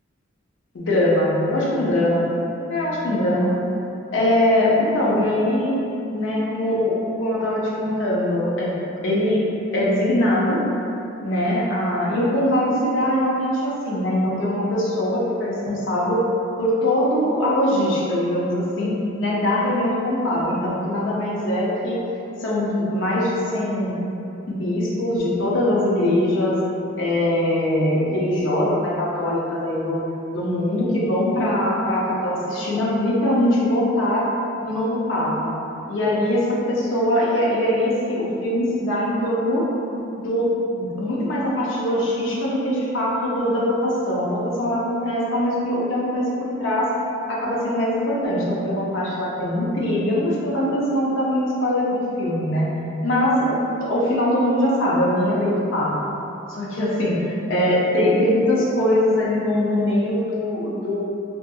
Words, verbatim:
Drama. Eu acho que um drama. Eu acho que um drama. É, então, e aí, né, como, como eu tava te contando, é, ele é designado, né, a, e o conclave se dá realmente assim, né, então tem uma pessoa que fica responsável por toda a logística, digamos assim, né, da reunião do conclave, então, que nada mais é que são mais de cem bispos de todas as igrejas é, religiosas, né, católicas aí do, do mundo que vão para para a Capela Sistina literalmente votar no novo Papa. E aí essa pessoa e, e aí esse o filme se dá em torno do muito mais a parte logística do que de fato do, da votação. A votação ela acontece, tal, mas o que, o que acontece por trás acaba sendo mais importante. Então tem uma parte lá que tem intriga. Eu não vou te contar tudo, senão eu vou dar muito spoiler do filme, né? Mas o final todo mundo já sabe, alguém eleito Papa. Só que assim, é, tem, tem muitas coisas ali no, no meio do, do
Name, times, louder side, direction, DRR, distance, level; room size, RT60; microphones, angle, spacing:
voice 1, 0.7-2.3 2.7-3.5 4.1-5.8 6.1-8.7 9.0-9.4 9.7-10.6 11.2-16.2 16.6-18.9 19.2-22.0 22.4-24.0 24.5-26.6 27.0-30.0 30.3-34.3 34.6-35.5 35.9-39.6 40.2-46.9 47.3-52.7 53.0-55.9 56.5-57.1 57.5-61.0, left 1 dB, 75° left, -5 dB, 0.6 m, -22 dB
2.6 x 2.4 x 2.3 m, 2.8 s
head